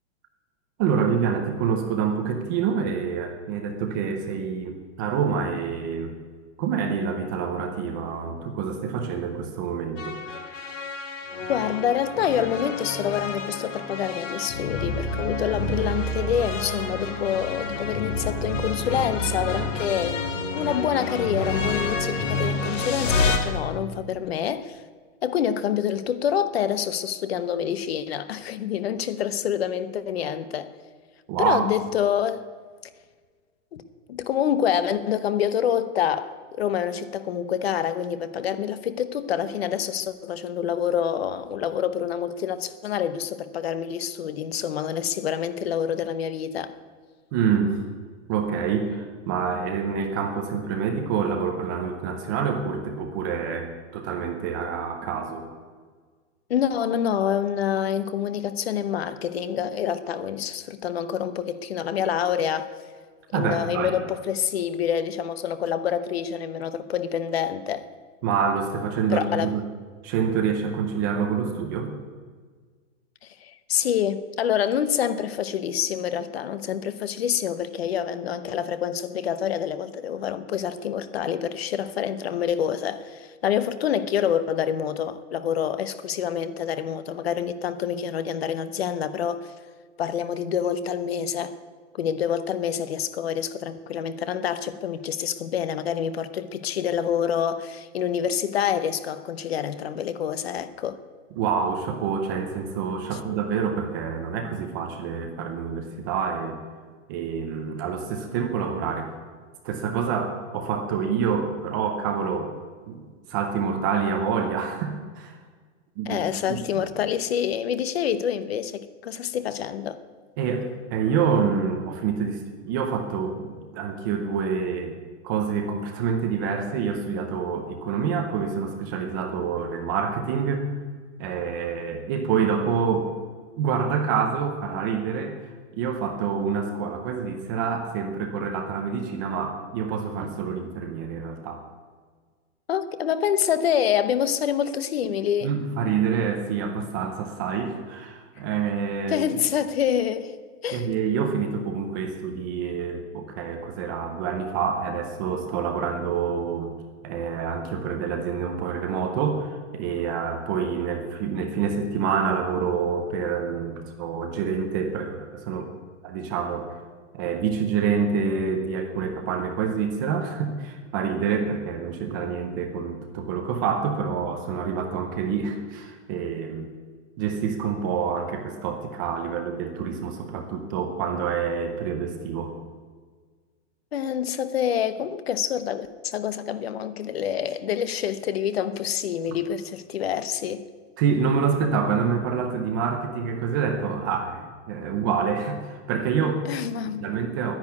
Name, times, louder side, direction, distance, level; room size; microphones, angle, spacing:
voice 1, 0.8-6.1 6.6-10.2 31.3-31.7 47.3-47.8 48.3-55.5 63.3-63.9 68.2-69.6 70.0-71.9 101.3-106.6 107.1-109.2 109.6-112.5 112.9-115.4 116.0-116.2 116.5-116.9 120.4-125.0 125.2-130.7 131.2-133.1 133.6-135.4 135.8-141.6 145.4-149.2 150.7-156.7 157.0-165.7 166.0-166.8 167.1-176.7 177.2-182.6 191.0-196.4 197.0-197.5, right 6 dB, 15° right, 0.6 m, -27 dB
sound 1, 10.0-23.4, left 3 dB, 75° left, 2.6 m, -29 dB
voice 2, 11.5-20.2 20.5-24.8 25.2-30.7 31.4-32.4 33.7-33.8 34.1-46.7 56.5-62.7 63.3-67.8 69.1-69.5 73.2-89.5 90.0-91.5 91.9-101.0 103.1-103.2 116.1-120.0 142.7-145.5 149.1-150.4 150.6-150.9 183.9-190.6 196.5-197.1, left 9 dB, 55° left, 0.9 m, -27 dB
10.5 x 10.5 x 9.5 m
hypercardioid pair, 175°, 37 cm